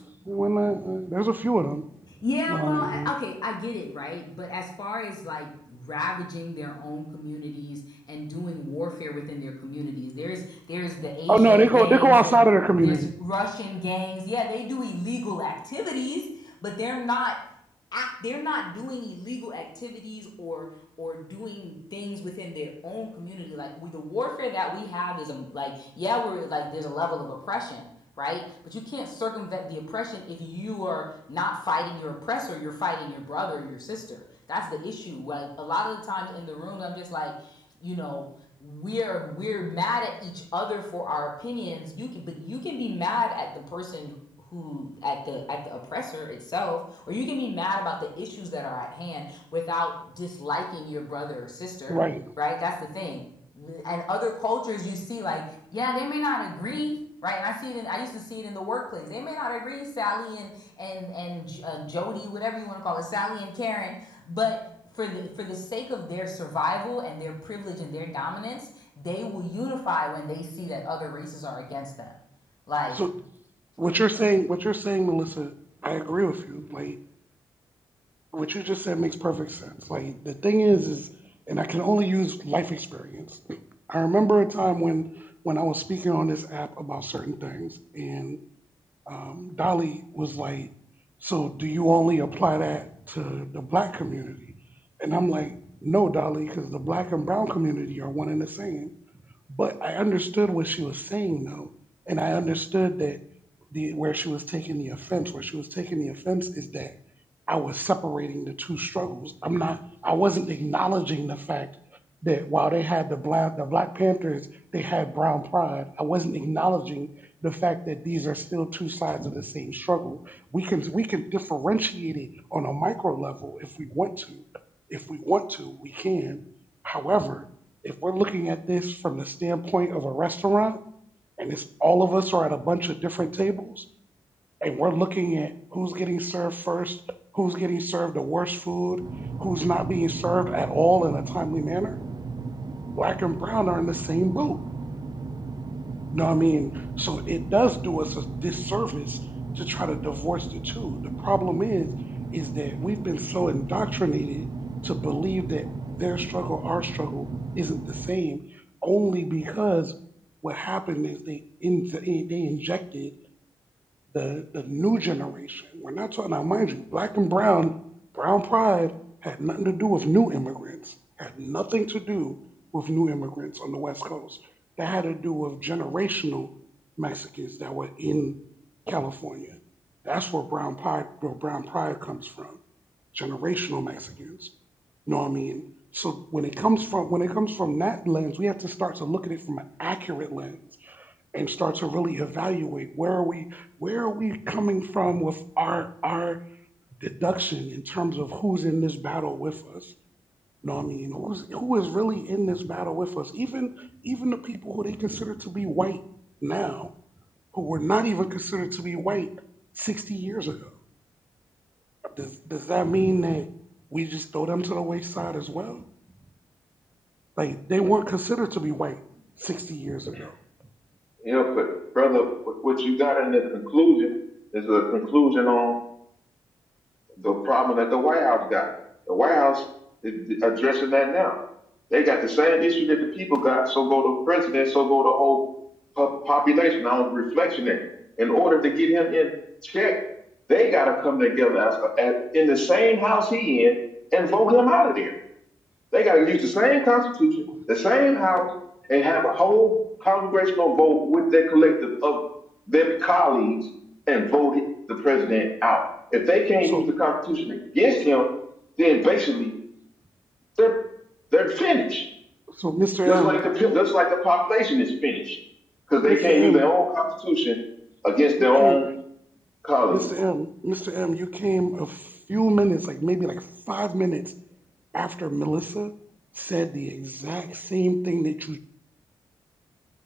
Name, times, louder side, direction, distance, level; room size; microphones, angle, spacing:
voice 1, 0.2-1.8 2.5-3.1 11.3-13.1 51.9-52.3 72.9-73.1 73.8-75.5 75.8-77.0 78.3-81.1 81.5-83.6 83.9-88.4 89.1-90.7 91.2-94.5 95.0-98.9 99.5-101.7 102.1-103.2 103.7-106.9 107.5-111.7 112.2-114.5 114.7-117.1 117.4-124.4 124.9-126.4 126.8-127.5 127.8-130.8 131.4-133.8 134.6-137.0 137.3-139.0 139.4-142.0 143.0-144.6 146.1-149.2 149.5-151.9 152.3-154.4 154.8-155.7 156.0-157.3 157.6-158.4 158.8-159.9 160.4-163.1 164.1-167.7 168.1-168.9 169.2-172.3 172.7-174.4 174.8-176.5 177.0-178.3 178.9-179.6 180.0-182.6 183.1-184.5 185.1-185.6 185.9-190.6 190.8-196.4 197.0-199.9 200.6-206.0 206.4-206.9 207.5-209.3 209.8-210.7 212.2-213.5 213.9-215.8 217.4-219.0 219.4-220.3 256.6-256.8 262.5-263.8 266.1-266.6 268.4-268.8 269.9-274.3 274.9-275.9 276.3-278.6, right 2 dB, 20° right, 0.7 m, -26 dB
voice 2, 2.2-12.4 12.7-17.4 17.9-20.7 21.0-27.9 28.2-34.2 34.5-38.3 38.6-44.2 44.5-52.0 52.4-53.2 53.5-55.4 55.7-57.0 57.2-64.6 64.9-72.1 72.7-73.0, left 2 dB, 45° left, 1.9 m, -31 dB
sound 1, 139.0-158.1, right 3 dB, 45° right, 0.9 m, -34 dB
voice 3, 221.2-224.1 224.5-225.8 227.2-228.7 229.1-229.6 230.0-231.3 231.9-235.4 236.0-237.8 238.2-239.3 239.6-240.0 240.5-243.8 244.1-245.1 245.9-248.5 248.9-252.2 252.7-253.7 254.1-254.6 254.9-258.3 258.8-259.5 260.6-260.8 261.3-262.1 263.1-265.4 265.9-267.6 268.0-268.9 269.6-270.0, left 1 dB, 10° left, 2.1 m, -21 dB
6.6 x 5.5 x 5.6 m
supercardioid pair, 45°, 10 cm